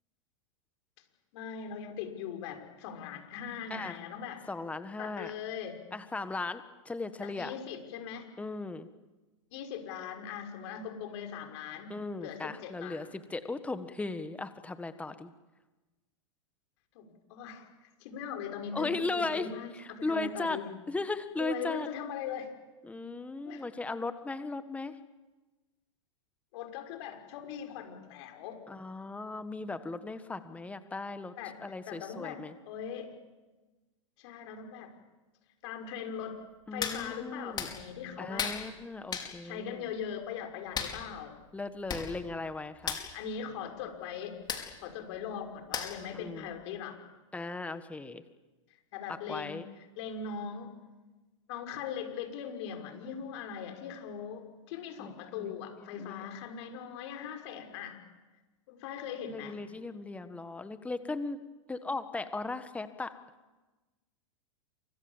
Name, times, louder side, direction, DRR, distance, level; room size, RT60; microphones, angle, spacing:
voice 1, 1.3-4.4 5.0-5.8 7.2-8.3 9.5-13.1 16.9-17.7 18.0-20.7 21.4-22.5 23.4-23.6 26.5-28.6 31.4-31.6 31.9-33.1 34.2-34.9 35.6-36.4 36.7-38.6 39.4-41.4 42.9-44.4 44.8-47.0 48.9-49.7 50.0-50.7 51.5-58.0 58.7-59.6, left 7 dB, 60° left, 5 dB, 5.8 m, -40 dB
voice 2, 4.5-5.3 5.9-7.5 8.4-8.9 11.9-15.3 18.7-20.6 20.9-21.9 22.8-24.9 28.7-31.3 31.6-32.5 36.7-37.7 38.2-39.8 41.5-43.0 46.2-46.5 47.3-48.2 49.1-49.7 55.0-56.3 59.2-61.4 61.7-63.1, left 3 dB, 10° left, 10 dB, 1.5 m, -37 dB
Hands, 36.8-37.0 37.6-37.7 38.4-38.6 39.1-39.3 40.7-41.0 41.6-41.7 41.9-42.1 42.3-42.5 42.8-43.0 44.5-44.7 45.7-46.1 46.5-46.6, left 7 dB, 25° left, 5.1 m, -34 dB
28.5 x 24.5 x 7.4 m, 1.2 s
hypercardioid pair, 120°, 17 cm